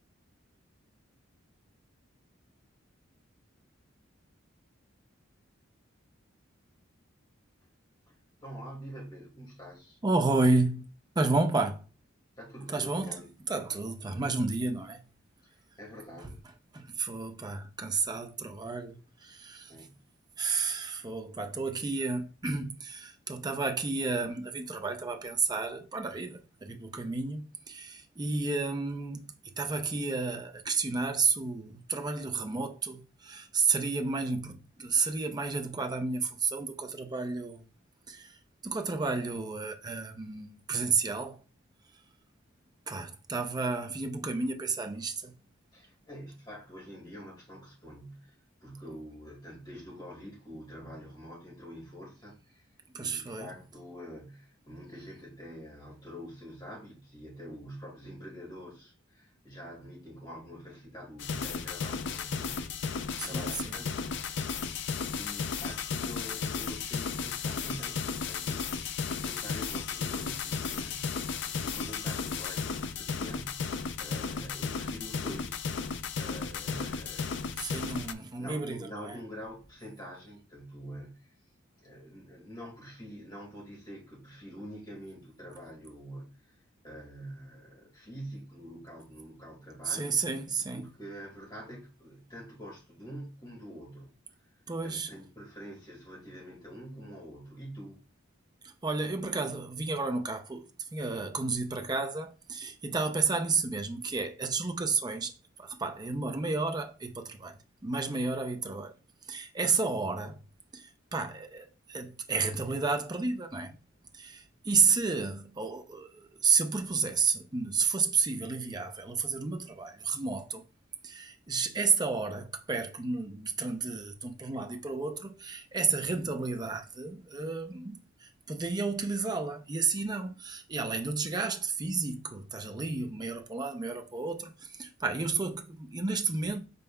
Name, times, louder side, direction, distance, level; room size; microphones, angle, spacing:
voice 1, 8.4-10.0 12.4-13.3 15.4-16.4 19.7-20.0 45.7-48.3 48.6-52.7 52.9-62.7 63.2-64.3 64.8-75.7 76.2-77.6 78.3-81.3 81.8-86.5 86.8-90.2 90.7-94.1 94.8-98.0, equal, 20° left, 2.1 m, -46 dB
voice 2, 10.0-10.9 11.2-11.8 12.7-13.2 13.5-15.0 16.7-19.7 20.4-37.6 38.1-38.4 38.6-41.4 42.9-45.3 52.9-53.5 63.2-63.8 77.6-79.2 89.8-90.9 94.7-95.1 98.6-100.6 100.9-105.3 105.6-108.9 109.3-110.4 110.7-113.8 114.1-120.6 121.0-136.6, right 4 dB, 20° right, 0.5 m, -31 dB
Evil Kitchen, 61.2-78.1, left 5 dB, 60° left, 0.4 m, -34 dB
5.3 x 4.3 x 2.2 m
head